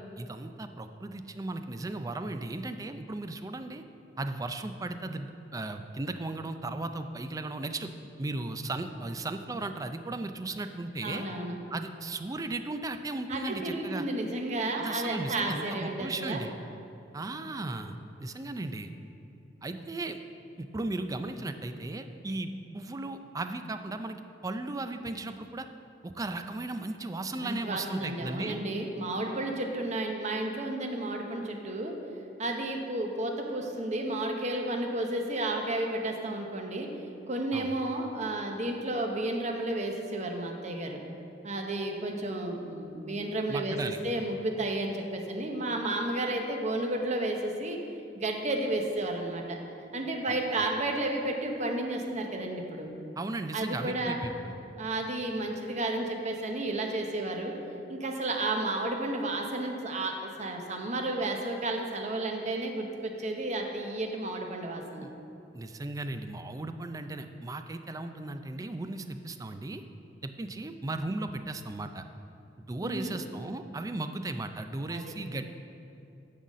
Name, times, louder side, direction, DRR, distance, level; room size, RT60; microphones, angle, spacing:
voice 1, 0.2-3.8 4.2-7.9 8.2-11.3 11.7-14.0 14.8-16.5 17.1-18.9 19.6-20.2 20.6-24.2 24.4-25.7 26.0-28.6 37.5-37.7 43.5-44.0 50.5-50.7 53.2-54.5 65.0-65.1 65.5-69.8 70.2-72.0 72.7-75.4, right 2 dB, 20° right, 8 dB, 0.4 m, -36 dB
voice 2, 11.0-11.6 13.3-16.4 27.4-31.9 32.4-36.9 37.3-41.0 41.4-47.8 48.1-49.6 49.9-52.9 53.5-54.2 54.8-57.5 57.9-65.0 72.8-73.2 74.9-75.1, right 2 dB, 40° right, 2 dB, 0.9 m, -32 dB
10.0 x 4.0 x 7.4 m, 2.8 s
head